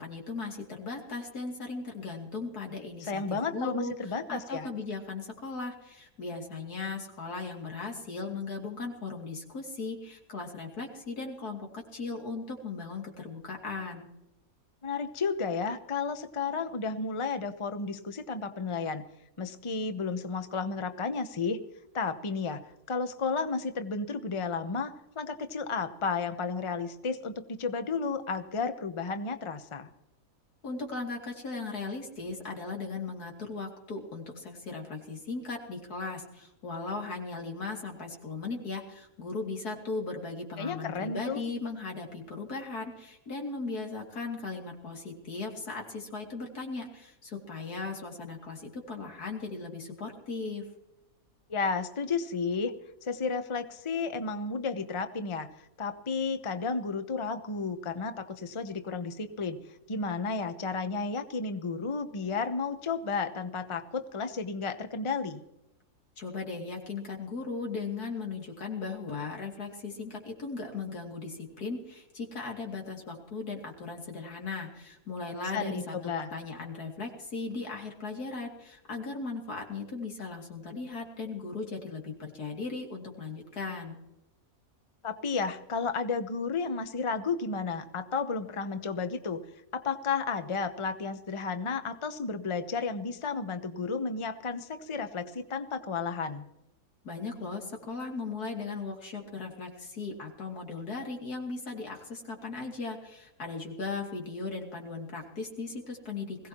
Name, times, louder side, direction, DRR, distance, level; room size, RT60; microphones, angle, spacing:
voice 1, 0.0-14.1 30.6-50.7 66.2-75.9 76.3-84.0 97.0-106.5, left 3 dB, 85° left, 1 dB, 3.1 m, -37 dB
voice 2, 3.1-4.7 14.8-19.0 19.4-21.6 21.9-22.6 22.9-29.9 40.6-41.4 51.5-52.7 53.0-59.6 59.9-65.4 75.5-76.3 85.0-89.4 89.7-96.5, left 4 dB, 25° left, 9 dB, 0.7 m, -32 dB
21.0 x 17.0 x 3.0 m, 0.88 s
omnidirectional pair, 1.6 m